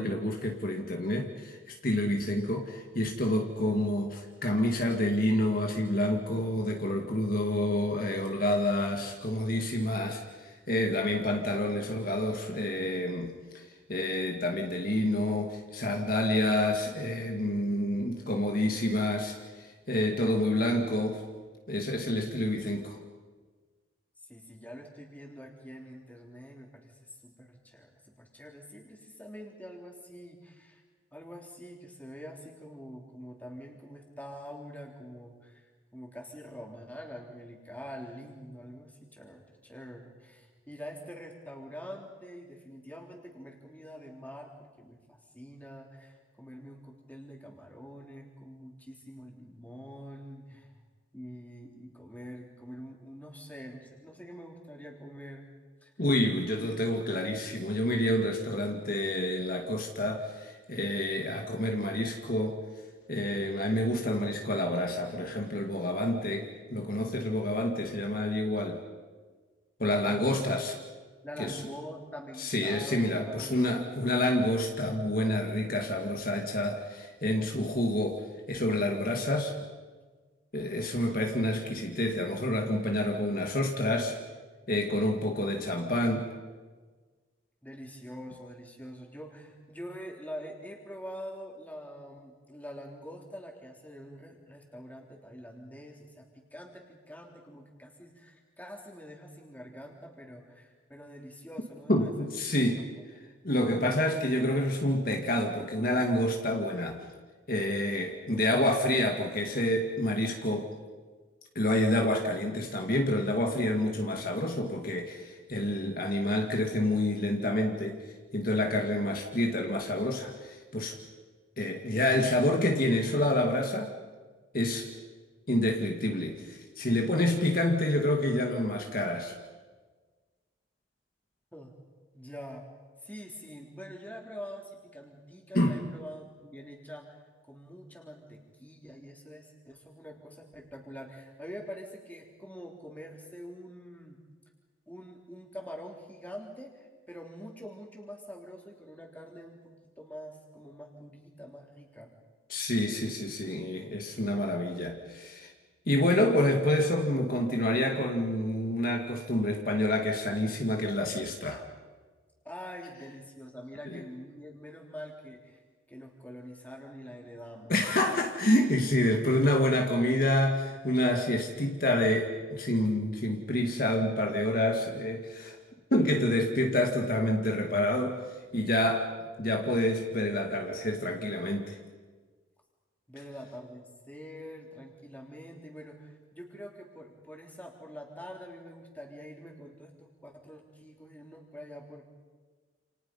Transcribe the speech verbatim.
que lo busques por internet, estilo Grishenko, y es todo como camisas de lino así blanco, de color crudo, eh, holgadas, comodísimas, eh, también pantalones holgados, eh, eh, también de lino, sandalias eh, comodísimas, eh, todo muy blanco. Ese es el estilo Grishenko. Sí, sí, ya lo estoy viendo aquí en internet y me parece súper chévere, súper chévere. Sí, precisamente algo así, algo así que se ve así como, como también como esta aura, como, como casi romana, angelical, lindo, algo así chévere, chévere. Ir a este restaurante y definitivamente comer comida de mar porque me fascina, comerme un cóctel de camarones con muchísimo limón y, y comer, comer un, un- no sé, no sé, no sé qué me gustaría comer. Uy, yo lo tengo clarísimo. Yo me iría a un restaurante en la costa eh, a comer marisco. Eh, a mí me gusta el marisco a la brasa, por ejemplo, el bogavante. ¿Lo conoces el bogavante? Se llama allí igual. O las langostas, La que es, langosta me sí, es similar. Pues encanta. una, una langosta buena, rica, sabrosa, hecha en su jugo eh, sobre las brasas. Eh, Eso me parece una exquisitez. A lo mejor acompañarlo con unas ostras, eh, con un poco de champán. Delicioso, delicioso. Yo, yo he, la, he, he probado la, mm, la langosta, la que hacen en un re- restaurante tailandés, o sea, picante, picante, como que casi, casi me deja sin garganta, pero, pero delicioso, no deja de ser delicioso, Sí, pues. lo que pasa es que yo creo que eso es un pecado, porque una langosta buena, eh, de agua fría, porque ese marisco lo hay de aguas calientes también, pero el de agua fría es mucho más sabroso, porque el animal crece muy lentamente y entonces la carne es más prieta, es más sabrosa. Pues eh, ya el sabor que tiene solo a la brasa es indescriptible. Si le pones picante, yo creo que ya lo enmascaras. Ah, ya, sí, sí. Bueno, yo la he probado así picantica y la he probado también hecha con mucha mantequilla y eso es, eso es una cosa espectacular. A mí me parece que es como comerse un, un, un camarón gigante, pero mucho, mucho más sabroso y con una carne un poquito más, como más durita, más rica. Sí, sí, sí, sí, es una maravilla. Y bueno, pues después de eso continuaría con una costumbre española que es sanísima, que es la siesta. Ay, deliciosa. Mira que me- menos mal que, que nos colonizaron y la heredamos. Y sí, después de una buena comida, una siestita de sin, sin prisa, un par de horas, eh, que te despiertas totalmente reparado y ya, ya puedes ver el atardecer tranquilamente. Ver el atardecer tranquilamente. Y bueno, yo creo que por, por esa, por la tarde a mí me gustaría irme con todos estos cuatro chicos, irnos por allá por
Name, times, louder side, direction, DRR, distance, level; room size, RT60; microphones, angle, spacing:
voice 1, 0.0-1.6 1.8-10.2 10.7-21.2 21.7-23.0 56.0-62.6 63.1-68.8 69.8-70.8 71.4-71.6 72.4-79.5 80.5-84.2 84.7-86.3 101.9-102.8 103.4-107.0 107.5-110.7 111.6-118.0 118.3-121.0 121.6-123.9 124.5-124.9 125.5-129.3 135.5-135.8 152.5-155.5 155.9-161.6 163.9-164.0 167.7-175.6 175.9-178.2 178.5-179.1 179.4-181.8, left 1 dB, 45° left, 2 dB, 2.0 m, -28 dB
voice 2, 24.2-30.8 31.1-50.8 51.1-55.4 55.8-56.1 56.4-57.1 70.0-70.5 71.2-74.3 87.6-102.3 102.8-103.0 131.5-131.7 132.1-132.7 133.0-137.2 137.5-144.2 144.9-152.1 162.4-165.6 165.9-167.7 169.1-169.2 183.1-192.0, equal, 10° left, 0 dB, 3.7 m, -45 dB
29.5 x 29.0 x 5.6 m, 1.4 s
head